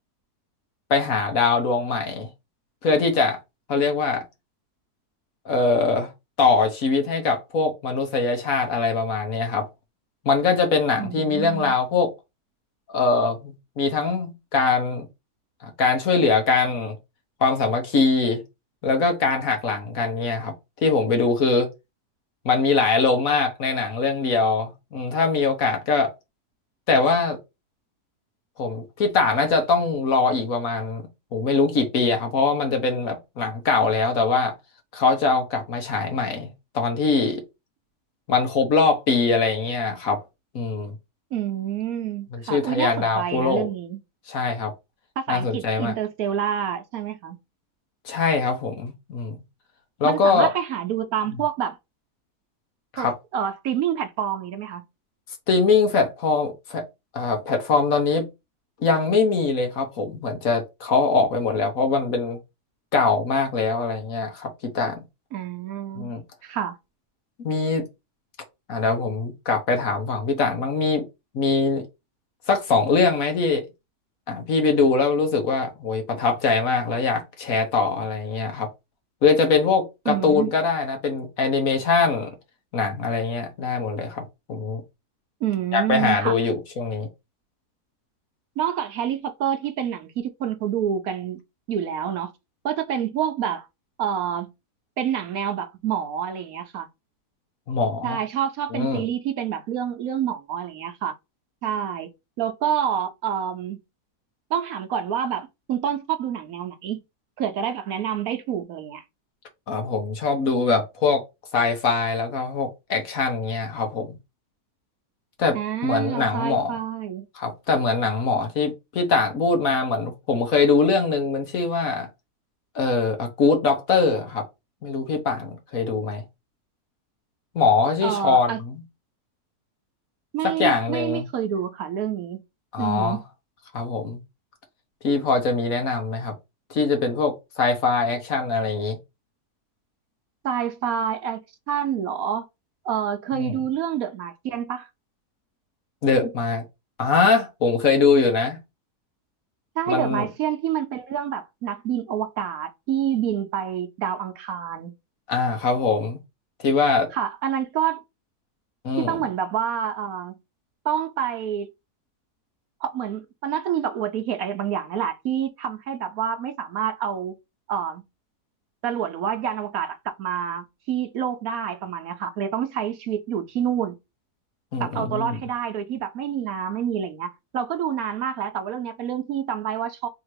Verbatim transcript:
ไปหาดาวดวงใหม่ เพื่อที่จะเขาเรียกว่าเอ่อต่อชีวิตให้กับพวกมนุษยชาติอะไรประมาณเนี้ยครับ มันก็จะเป็นหนังที่มีเรื่องราวพวกเอ่อมีทั้งการการช่วยเหลือกันความสามัคคีแล้วก็การหักหลังกันเนี่ยครับที่ผมไปดูคือมันมีหลายอารมณ์มากในหนังเรื่องเดียวอืมถ้ามีโอกาสก็แต่ว่าผมพี่ต่าน่าจะต้องรออีกประมาณผมไม่รู้กี่ปีอะครับเพราะว่ามันจะเป็นแบบหนังเก่าแล้วแต่ว่าเขาจะเอากลับมาฉายใหม่ตอนที่มันครบรอบปีอะไรเงี้ยครับ อืมอืมมันค่ะชื่อทะอุ้ยน่ายานดาวสนใจกู้โลกนะเรื่องนี้ใช่ครับภาษาน่าสนใจอังกฤษ มาก Interstellar ใช่ไหมคะใช่ครับผมอืมแล้วก็มันสามารถไปหาดูตามพวกแบบครับ เอ่อ streaming แพลตฟอร์มนี้ได้ไหมคะสตรีมมิ่งแพลตฟอร์มแพลตอ่าแพลตฟอร์มตอนนี้ยังไม่มีเลยครับผมเหมือนจะเขาออกไปหมดแล้วเพราะมันเป็นเก่ามากแล้วอะไรเงี้ยครับพี่ตาลอ่าอืมค่ะมีอ่าเดี๋ยวผมกลับไปถามฝั่งพี่ตาลบ้างมีมีสักสองเรื่องไหมที่อ่าพี่ไปดูแล้วรู้สึกว่าโอ้ยประทับใจมากแล้วอยากแชร์ต่ออะไรเงี้ยครับหรือจะเป็นพวกอืการ์ตูนก็มได้นะเป็นแอนิเมชันหนังอะไรเงี้ยได้หมดเลยครับผมอือยากไปมหาดูค่ะ อยู่ช่วงนี้นอกจากแฮร์รี่พอตเตอร์ที่เป็นหนังที่ทุกคนเขาดูกันอยู่แล้วเนาะก็จะเป็นพวกแบบเออเป็นหนังแนวแบบหมออะไรอย่างเงี้ยค่ะหมอใช่ชอบชอบเป็นอืมซีรีส์ที่เป็นแบบเรื่องเรื่องหมออะไรอย่างเงี้ยค่ะใช่แล้วก็เอ่มต้องถามก่อนว่าแบบคุณต้นชอบดูหนังแนวไหนเผื่อจะได้แบบแนะนำได้ถูกอะไรเงี้ยอ่าผมชอบดูแบบพวกไซไฟแล้วก็พวกแอคชั่นเงี้ยครับผม แต่อ่าเหมือนหนังไซหมอไฟครับแต่เหมือนหนังหมอที่พี่ต่างพูดมาเหมือนผมเคยดูเรื่องหนึ่งมันชื่อว่าเอ่อ A Good Doctor ครับไม่รู้พี่ป่านเคยดูไหมหมอเอ่อชื่อชอนอ่ะไม่สักอย่างหนึ่งไม่ไม่เคยดูค่ะเรื่องนี้อ๋ออืม ครับผมพี่พอจะมีแนะนำไหมครับที่จะเป็นพวกไซไฟแอคชั่นอะไรอย่างนี้ไซไฟแอคชั่นเหรอ เออเคยอืม ดูเรื่องเดอะมาร์เชียนปะเดอะมาอ่าผมเคยดูอยู่นะใช่มันเดอะมาร์เชียนที่มันเป็นเรื่องแบบนักบินอวกาศที่บินไปดาวอังคารอ่าครับผมที่ว่าค่ะอันนั้นก็อืมที่ต้องเหมือนแบบว่าเอ่อต้องไปเพราะเหมือนมันน่าจะมีแบบอุบัติเหตุอะไรบางอย่างนั่นแหละที่ทำให้แบบว่าไม่สามารถเอาเอ่อจรวดหรือว่ายานอวกาศอะกลับมาที่โลกได้ประมาณเนี้ยค่ะเลยต้องใช้ชีวิตอยู่ที่นู่นอืมแบบเอาตัวรออืมอืมดให้ได้โดยที่แบบไม่มีน้ำไม่มีอะไรเงี้ยเราก็ดูนานมากแล้วแต่ว่าเรื่องเนี้ยเป็นเรื่องที่จำได้ว่าชอบ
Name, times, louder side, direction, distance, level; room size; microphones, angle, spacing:
voice 1, 0.9-2.3 2.8-3.4 3.7-4.2 5.4-6.1 6.4-9.7 10.2-12.1 12.9-15.1 15.6-17.0 17.4-18.4 18.8-20.5 20.8-21.7 22.4-26.1 26.9-27.4 28.6-31.0 31.3-34.5 34.9-36.5 36.7-37.4 38.3-40.2 40.5-40.9 42.3-43.7 44.3-44.7 45.3-45.9 48.0-49.4 50.0-50.5 52.9-53.1 55.5-56.8 57.1-58.3 58.8-62.4 62.9-64.5 64.7-64.9 66.0-66.2 67.4-67.8 68.7-71.0 71.3-71.8 72.5-73.6 74.3-78.7 79.2-82.3 82.7-84.2 84.5-84.8 85.7-87.1 97.7-98.2 98.7-99.0 109.7-111.2 111.5-114.2 115.4-115.6 115.8-116.7 117.3-122.1 122.7-124.4 124.8-126.2 127.5-128.8 130.4-131.3 132.7-133.2 133.7-134.2 135.0-136.3 136.7-139.0 143.3-143.6 146.0-146.6 147.0-148.6 149.9-150.2 155.3-156.2 156.6-157.1 158.8-159.2 174.7-175.4, left 4 dB, 60° left, 1.5 m, -22 dB
voice 2, 11.0-11.7 41.3-44.0 45.2-47.4 50.0-51.8 53.0-53.1 53.3-54.8 65.3-66.1 66.4-66.8 80.1-80.5 85.4-86.4 88.6-91.4 91.7-92.3 92.6-93.7 94.0-94.5 95.0-96.9 98.0-101.1 101.6-102.1 102.4-103.8 104.5-107.0 107.4-109.0 115.5-117.3 128.0-128.6 130.3-132.4 132.8-133.2 140.4-141.4 141.7-142.5 142.8-144.9 149.8-154.9 157.1-158.0 159.0-160.4 160.8-161.7 162.8-167.3 167.7-168.0 168.8-174.0 174.8-180.1, right 9 dB, 70° right, 1.1 m, -27 dB
3.5 x 2.9 x 4.6 m
omnidirectional pair, 1.7 m